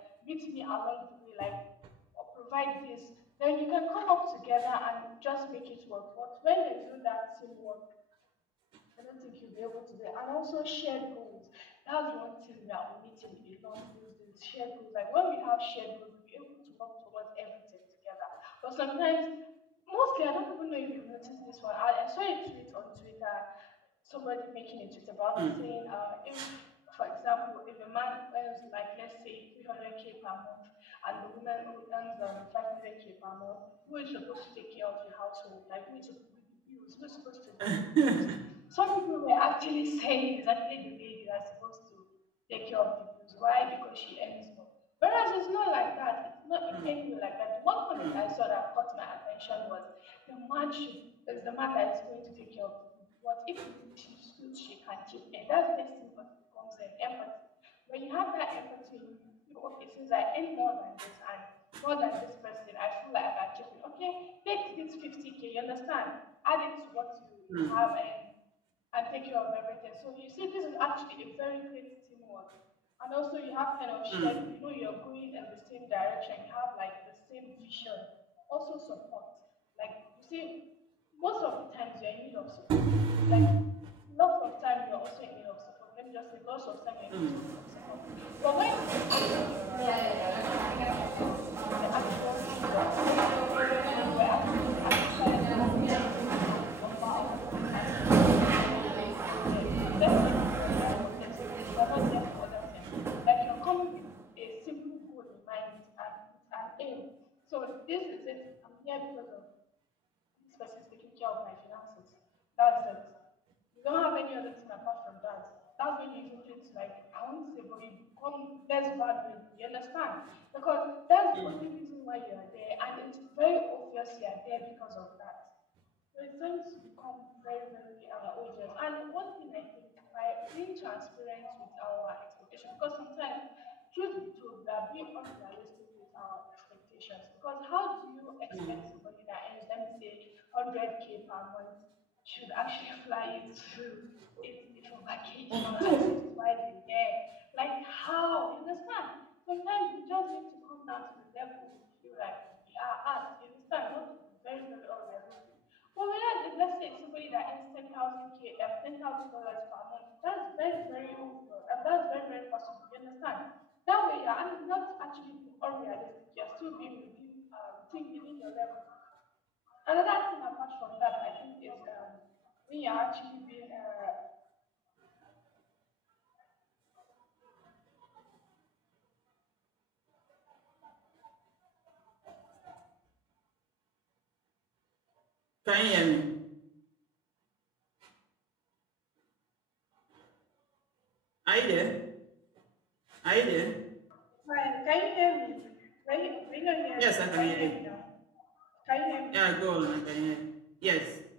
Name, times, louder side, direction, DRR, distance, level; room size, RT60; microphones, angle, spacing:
voice 1, 0.2-1.5 2.1-3.1 3.4-7.8 9.0-16.4 16.7-17.5 18.0-19.2 19.9-23.7 24.1-33.6 33.9-36.4 36.7-37.5 38.7-42.0 42.5-44.6 45.0-46.2 46.4-50.9 51.3-52.7 53.2-56.3 56.5-57.3 57.9-61.4 61.8-66.1 66.4-67.4 67.7-68.3 68.9-71.8 72.1-72.4 73.0-76.9 77.3-78.0 78.5-79.2 79.8-79.9 80.3-80.5 81.1-82.7 83.3-83.4 84.1-87.4 87.9-91.5 91.8-93.6 93.9-101.3 101.7-102.9 103.2-104.0 104.4-106.2 106.5-107.0 107.5-109.4 110.6-111.8 112.6-113.0 113.7-115.4 115.8-120.8 121.1-125.4 126.1-132.2 132.5-135.6 136.0-136.4 136.9-140.2 140.5-141.7 142.3-144.0 144.4-145.9 146.4-147.1 147.5-149.1 149.5-151.8 152.0-152.3 152.7-154.1 154.4-155.3 156.0-163.4 163.9-166.1 166.4-169.1 169.9-172.2 172.7-174.2 194.4-195.7 196.0-198.0 198.9-199.4, left 6 dB, 75° left, 1 dB, 4.0 m, -36 dB
voice 2, 37.6-38.4 46.7-46.9 48.0-48.2 53.6-53.7 61.0-61.1 61.7-61.8 67.5-67.8 74.1-74.4 82.7-83.5 87.1-87.4 102.8-103.1 135.2-135.4 138.5-138.8 144.2-144.4 145.5-146.1 155.3-155.4 180.8-180.9 182.3-182.4 182.6-182.7 185.7-186.3 191.5-191.9 193.1-193.7 197.0-197.7 199.3-200.4 200.8-201.2, right 5 dB, 55° right, 2 dB, 3.4 m, -29 dB
sound 1, 87.1-104.1, right 4 dB, 25° right, 1.5 m, -31 dB
19.5 x 14.0 x 3.4 m, 0.76 s
cardioid pair, 165°, 11 cm